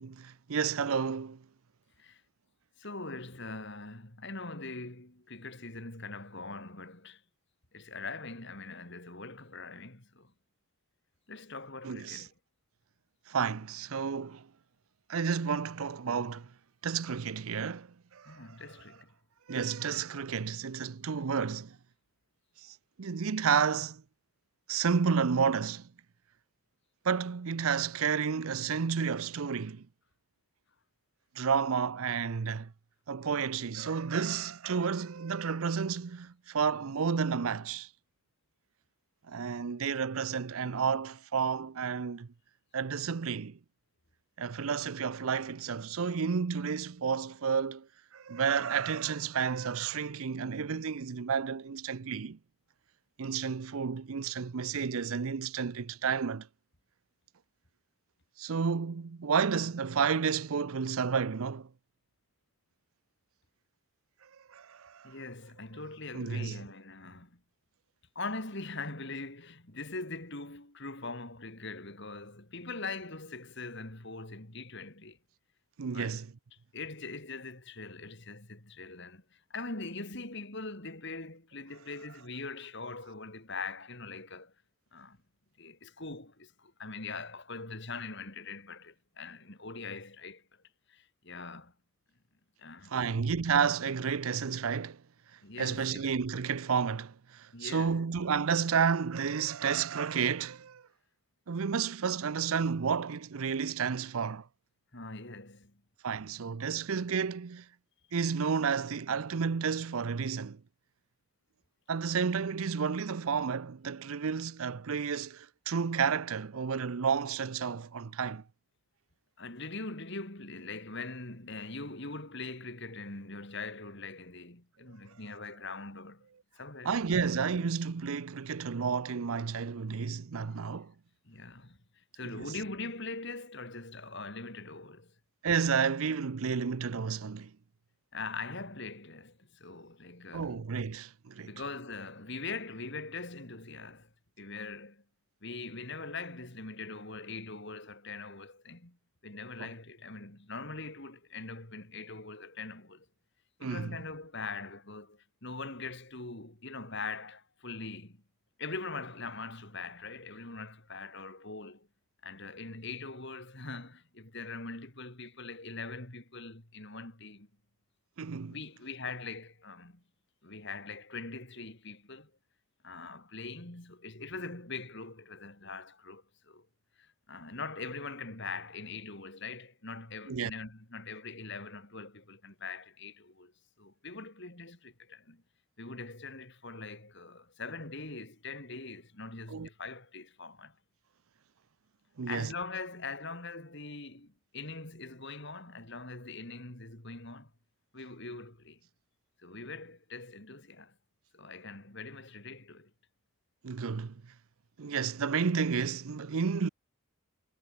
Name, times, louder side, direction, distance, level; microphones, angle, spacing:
voice 1, 0.0-1.4 11.8-12.3 13.3-14.5 15.1-16.5 16.8-18.6 19.5-21.8 22.6-24.0 24.7-25.9 27.0-29.9 31.4-32.7 33.1-37.9 39.3-42.3 42.7-43.6 44.4-52.4 53.2-56.5 58.4-61.7 64.5-65.1 66.1-66.6 75.8-76.3 92.9-95.0 95.6-100.8 101.5-104.5 106.0-107.7 108.1-110.6 111.9-118.4 126.8-130.9 132.2-132.5 135.4-137.5 140.3-141.5 149.6-149.7 153.6-154.0 168.2-168.6 180.3-180.5 189.5-189.7 192.2-192.5 203.6-204.2 204.8-206.7, right 6 dB, 75° right, 0.6 m, -31 dB
voice 2, 2.8-7.2 7.7-10.3 11.3-12.3 18.3-19.1 65.0-67.4 68.2-75.2 75.9-76.2 76.7-84.5 84.9-85.2 85.6-90.4 90.9-91.7 92.6-92.9 95.4-96.1 97.5-98.0 104.9-105.8 119.4-126.3 126.6-127.2 127.6-127.7 131.3-131.8 132.2-135.1 138.1-140.6 141.4-144.1 144.4-145.0 145.4-149.0 149.2-153.1 153.6-158.2 158.6-161.9 162.2-167.5 168.5-170.0 170.4-172.3 172.8-176.7 177.0-183.5 183.8-185.4 185.8-190.8 192.3-197.5 197.9-198.8 199.4-200.9 201.3-202.9, left 3 dB, 55° left, 3.9 m, -42 dB
head